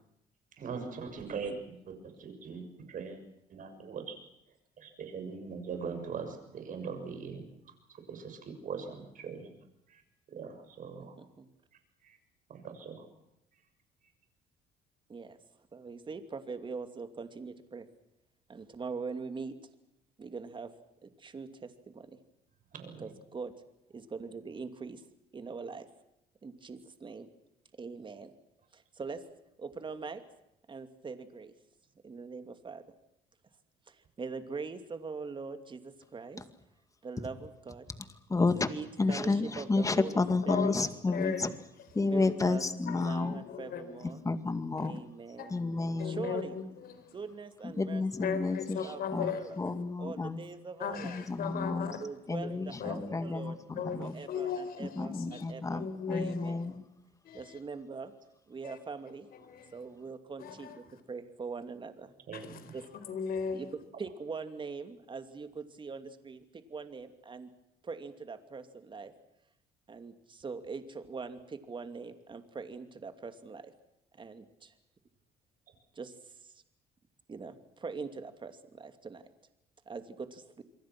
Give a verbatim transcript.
Not something very difficult to do to train and watch, especially when you're going towards the end of the year. So they just keep watch and train. Yeah, so that's all. Yes, so we say Prophet, we also continue to pray. And tomorrow when we meet, we're going to have a true testimony. Because God is going to do the increase in our life. In Jesus' name, amen. So let's open our mics and say the grace. In the name of Father. Yes. May the grace of our Lord Jesus Christ, the love of God, God and fellowship of the Holy Spirit be with us now and forevermore. Amen. Surely, goodness and goodness mercy shall follow us all the days of our lives, and we shall dwell in the house of the Lord forever and ever. Amen. Just remember, we are family, so we'll continue to pray for one another. Just, you could pick one name, as you could see on the screen, pick one name and pray into that person's life. And so each one, pick one name and pray into that person's life. And just, you know, pray into that person's life tonight as you go to sleep.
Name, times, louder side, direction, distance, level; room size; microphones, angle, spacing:
voice 1, 0.6-3.2 3.5-4.2 4.5-9.5 9.9-10.0 10.3-11.2 11.7-12.2 12.5-13.1 22.7-23.1 62.3-62.7, right 5 dB, 50° right, 6.8 m, -41 dB
voice 2, 15.7-17.9 18.5-19.5 20.2-20.7 21.0-22.2 23.0-23.5 23.9-25.0 25.3-25.9 26.4-27.3 27.8-28.3 28.7-29.2 29.6-30.2 30.7-31.5 32.0-32.8 33.9-36.4 37.0-37.9 38.3-40.7 42.1-42.6 43.0-44.2 44.8-45.5 46.0-46.6 47.1-48.0 48.8-49.5 50.0-51.2 51.8-53.6 54.0-55.8 56.1-56.6 57.3-58.1 58.5-59.3 59.7-62.1 62.7-62.8 63.5-63.7 64.0-67.5 67.8-69.1 69.9-73.7 74.2-74.7 75.9-76.6 77.3-79.3 79.9-80.6, right 4 dB, 30° right, 2.7 m, -42 dB
voice 3, 38.3-38.7 39.0-41.5 41.9-43.4 44.2-45.0 45.5-46.3 47.6-48.8 49.1-50.4 51.0-51.9 52.3-54.1 54.8-56.8, left 3 dB, 20° left, 2.1 m, -31 dB
voice 4, 41.1-41.5 42.9-44.0 44.8-44.9 45.4-45.6 46.0-47.1 48.1-49.7 50.8-52.0 52.8-53.2 53.8-55.4 55.7-56.8 57.2-57.6 58.6-58.8 59.4-59.7 60.4-60.8 62.3-62.6 62.9-63.7, left 6 dB, 60° left, 4.6 m, -37 dB
28.0 x 23.0 x 6.2 m
cardioid pair, 110°, 17 cm